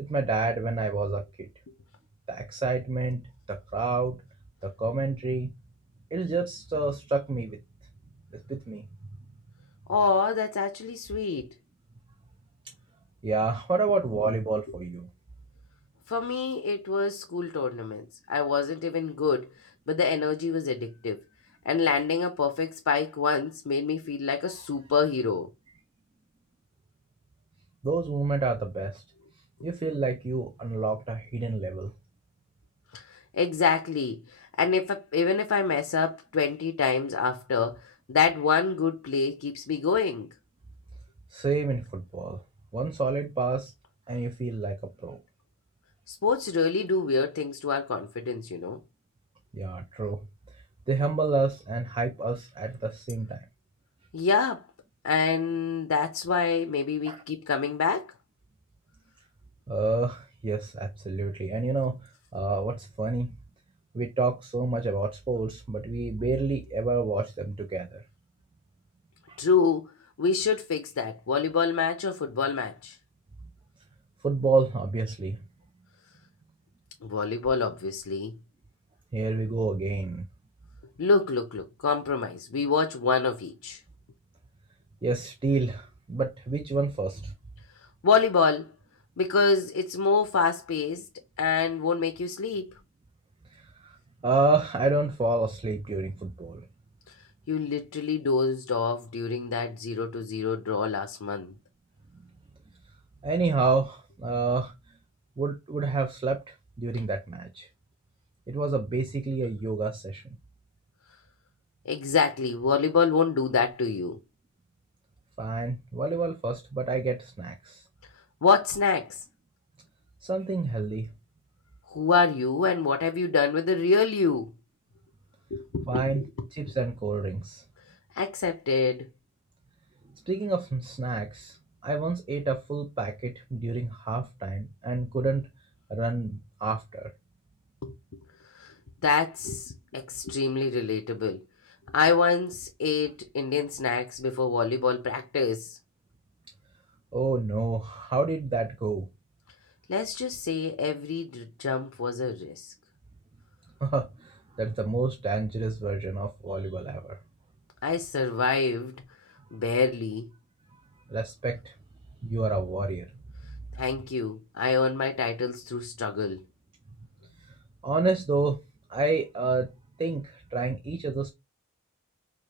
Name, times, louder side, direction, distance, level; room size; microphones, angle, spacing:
voice 1, 0.0-1.5 2.3-4.2 4.6-5.5 6.1-7.6 8.3-8.9 13.2-15.1 27.8-29.0 29.6-31.9 41.3-42.4 42.7-43.7 44.1-44.8 45.0-45.2 49.5-50.2 50.9-53.4 57.1-57.2 59.7-63.3 63.9-68.0 69.3-69.4 74.2-75.4 79.1-80.2 85.0-87.3 93.5-93.9 94.2-96.7 103.2-104.7 105.4-107.7 108.5-110.4 115.4-117.8 120.2-121.1 125.9-127.6 130.3-131.6 131.8-135.5 135.9-137.1 147.1-149.1 153.8-157.2 161.1-161.8 162.2-163.2 167.4-167.5 167.8-168.6 168.9-169.7 170.0-171.3, right 3 dB, 25° right, 0.4 m, -29 dB
voice 2, 9.9-11.5 16.1-19.5 19.9-21.2 21.7-25.5 32.9-37.8 38.1-40.3 46.1-48.8 54.1-54.6 55.0-58.1 69.4-69.8 70.2-73.0 77.0-78.3 81.0-83.8 88.0-88.7 89.2-91.0 91.4-92.7 97.5-101.5 111.9-114.2 118.4-119.2 121.9-124.5 125.5-126.2 128.1-129.1 137.8-137.9 138.5-138.7 139.0-141.4 141.9-145.8 149.9-152.7 157.8-158.9 159.5-160.2 163.8-166.4, left 5 dB, 90° left, 0.5 m, -26 dB
4.8 x 2.4 x 2.8 m
head